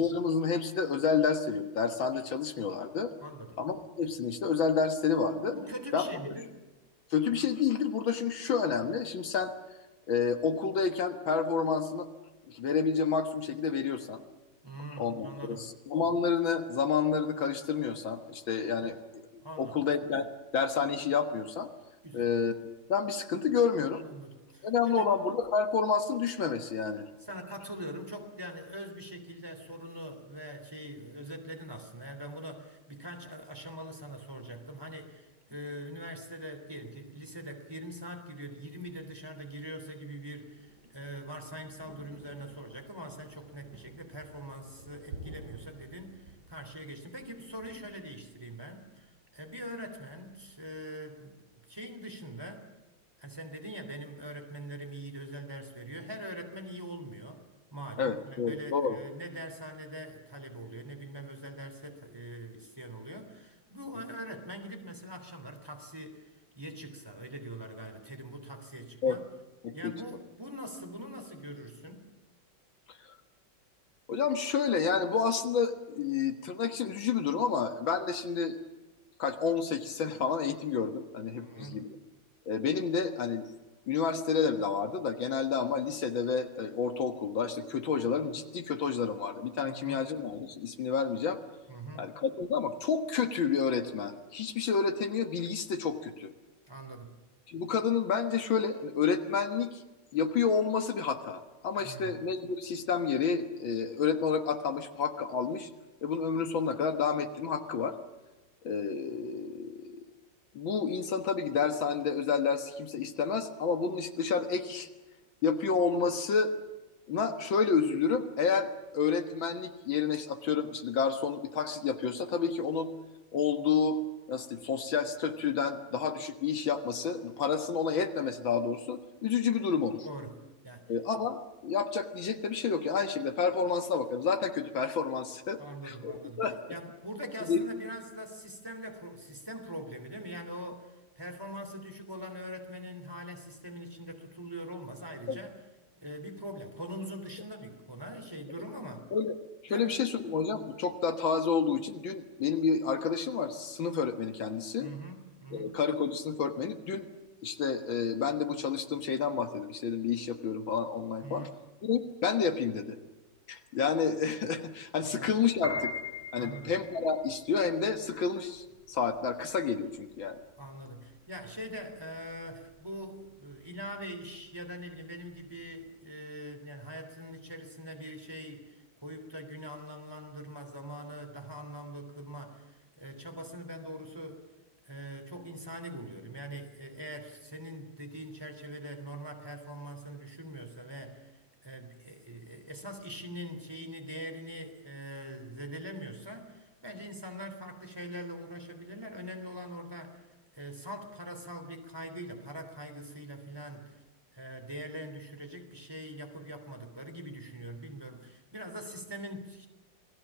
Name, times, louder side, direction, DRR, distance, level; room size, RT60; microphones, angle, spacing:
voice 1, 0.0-3.1 3.6-5.6 5.9-6.0 7.1-9.5 10.1-12.1 12.5-14.2 15.0-19.0 19.6-20.3 20.5-21.7 22.1-22.5 22.9-24.0 24.6-27.1 58.0-59.0 69.0-69.2 69.6-69.9 74.1-78.6 79.2-82.0 82.5-83.5 83.9-91.4 92.0-96.3 97.5-99.8 100.1-105.7 106.0-108.0 108.6-110.0 110.6-114.9 115.4-116.5 117.1-122.9 123.3-124.0 124.3-130.1 130.9-136.1 136.4-136.6 137.5-137.6 145.3-145.4 149.1-149.3 149.6-154.9 155.5-157.1 157.4-161.5 161.8-163.0 163.5-165.9 166.3-170.4, left 6 dB, 75° left, 8 dB, 2.2 m, -30 dB
voice 2, 3.2-3.6 5.5-6.5 14.6-15.7 18.8-19.0 19.4-19.8 22.0-22.3 24.1-25.1 27.2-51.4 51.7-52.6 53.2-57.4 57.7-66.2 66.5-69.2 69.7-72.1 81.3-81.9 89.6-90.1 91.7-92.1 96.7-97.1 101.8-102.1 130.0-130.4 130.6-130.9 135.6-145.6 146.0-149.1 149.7-149.9 154.8-155.7 161.2-161.6 165.0-165.3 166.3-166.7 170.6-184.4 184.8-191.3 191.6-200.2 200.5-204.0 204.3-209.7, equal, 10° right, 5 dB, 3.1 m, -43 dB
Thunder, 38.8-50.8, right 2 dB, 60° right, 4.9 m, -52 dB
Piano, 165.6-175.9, left 4 dB, 5° left, 6.4 m, -42 dB
28.0 x 20.0 x 7.3 m, 1.1 s
omnidirectional pair, 2.1 m